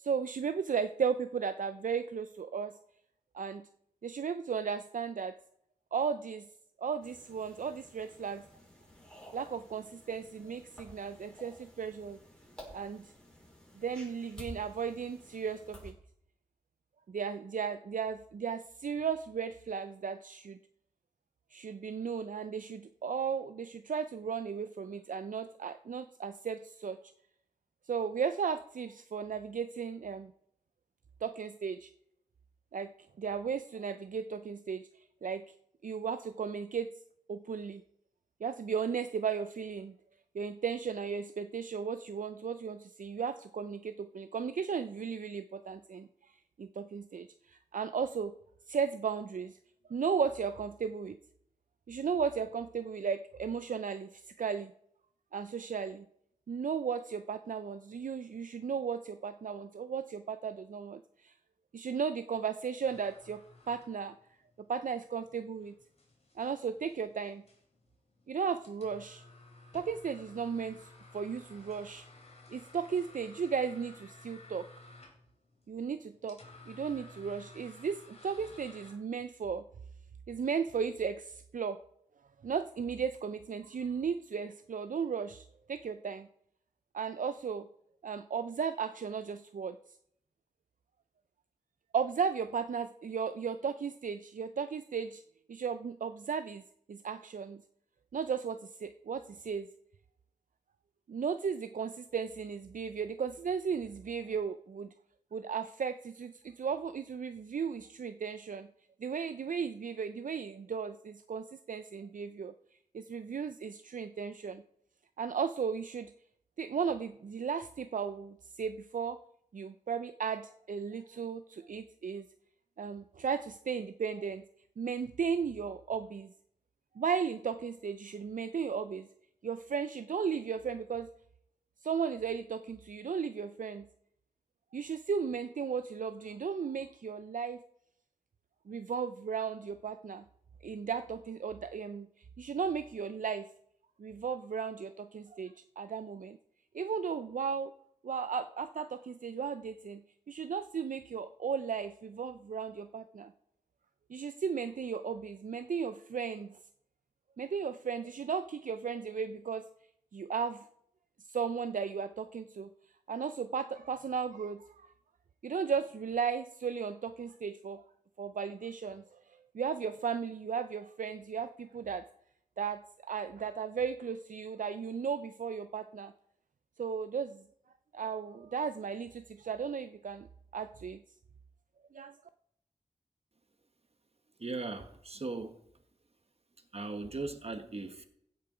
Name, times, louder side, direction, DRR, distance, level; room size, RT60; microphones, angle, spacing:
voice 1, 0.0-2.8 3.3-3.7 4.0-5.4 5.9-6.5 6.8-8.4 9.3-12.2 12.7-13.1 13.8-15.9 17.1-20.6 21.5-27.0 27.9-30.3 31.2-31.9 32.7-32.9 33.2-34.9 35.2-35.4 35.8-36.9 37.3-37.8 38.4-39.9 40.3-46.3 46.6-48.3 48.7-49.6 49.9-51.2 51.9-54.7 55.3-56.1 56.5-61.3 61.7-64.2 64.7-65.7 66.4-67.4 68.3-69.2 69.7-72.1 72.5-74.7 75.7-76.4 76.7-79.6 80.3-81.8 82.4-86.3 86.9-87.7 88.0-89.8 91.9-95.2 95.5-96.6 96.9-97.6 98.1-99.7 101.1-104.9 105.3-108.7 109.0-112.5 112.9-114.6 115.2-116.1 116.6-119.2 119.5-122.3 122.8-124.4 124.8-126.3 127.0-129.1 129.4-131.1 131.8-133.9 134.7-137.6 138.7-140.2 140.6-142.1 142.4-143.5 144.0-146.4 146.7-147.7 148.0-150.0 150.3-153.3 154.1-156.6 157.4-159.6 160.1-160.6 161.3-162.7 163.1-164.9 165.4-167.8 168.2-169.2 169.5-172.1 172.6-172.8 173.1-176.1 176.8-177.4 177.9-180.3 180.5-181.0 181.9-182.2, right 6 dB, 70° right, 11 dB, 0.4 m, -35 dB
sound 1, 7.0-15.9, equal, 5° left, 5.7 m, -53 dB
sound 2, 62.8-78.9, left 2 dB, 50° left, 2.9 m, -56 dB
voice 2, 184.4-185.6 186.7-188.0, right 3 dB, 45° right, 8 dB, 1.3 m, -38 dB
15.5 x 6.7 x 4.9 m, 0.72 s
wide cardioid pair, 80°, 14 cm